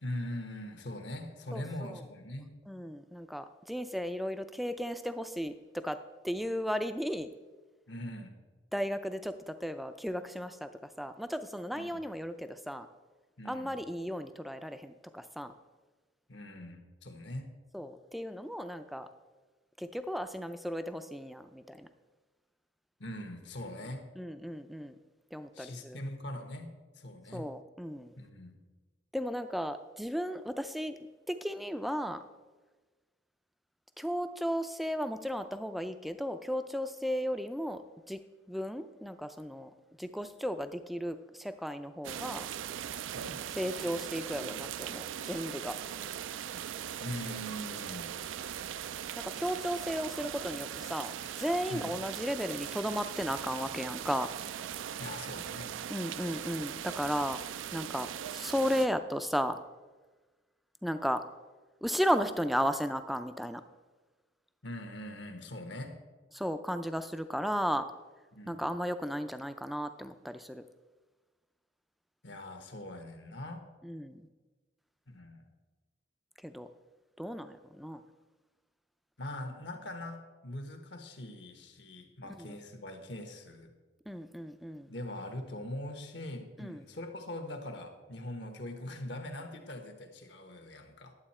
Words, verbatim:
うんうんうん、そうね。そそうれもそうよね。そう。うん、なんか人生いろいろ経験してほしいとかっていう割に、うん。大学でちょっと例えば休学しましたとかさ、まあちょっとその内容にうん。もよるけどさ、あんまうん。りいいように捉えられへんとかさ、うん。そうね。そうっていうのもなんか結局は足並み揃えてほしいんやみたいな。うん。そうね。うんうんうんって思ったりする。システムからね。そうね。そう、うん。うん。でもなんか自分、私的には協調性はもちろんあった方がいいけど、協調性よりも自分、なんかその自己主張ができる社会の方が成長していくやろうなって思う。全部が。うん。なんか協調性をすることによってさ、全員が同うん。じレベルにとどまってなあかんわけやんか。いや、そうね。うんうんうん。だから、なんか、それやとさ、なんか、後ろの人に合わせなあかんみたいな、うんうんうん。そうね。そう感じがするから、なんかあんま良くないんじゃないかなって思ったりする。いやー、そうやねんな。うん。うん。けど、どうなんやろうな。まあ、なかな難しいし、まあ、ケースバイケースうんうんうんではあると思うし、うん。うん。それこそ、だから、日本の教育がダメなんて言ったら絶対違うやんか。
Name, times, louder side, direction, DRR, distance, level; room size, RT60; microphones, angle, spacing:
voice 1, 0.0-2.6 7.9-8.4 11.7-12.0 13.4-13.7 16.3-17.5 23.0-24.1 25.5-27.5 28.2-28.6 43.1-43.4 47.0-48.1 51.7-52.0 55.0-55.7 64.6-66.0 68.3-68.6 72.2-73.7 75.1-75.4 79.2-83.7 84.9-91.1, left 1 dB, 65° left, 6 dB, 1.2 m, -42 dB
voice 2, 1.5-2.0 2.7-7.3 8.7-12.9 13.4-15.5 17.7-19.1 19.8-21.9 24.2-25.0 25.3-26.0 27.3-28.1 29.1-31.0 31.3-32.2 34.0-38.2 38.5-39.7 40.0-42.5 43.5-45.8 49.2-54.3 55.9-57.4 57.7-59.6 60.8-61.2 61.8-63.6 66.3-67.9 68.5-70.6 73.8-74.2 76.4-76.7 77.2-78.0 82.3-82.5 84.1-84.9 86.6-86.8, equal, ahead, 10 dB, 0.4 m, -35 dB
sound 1, 42.0-58.9, right 9 dB, 85° right, 0.4 m, -40 dB
11.0 x 7.9 x 4.3 m, 1.3 s
head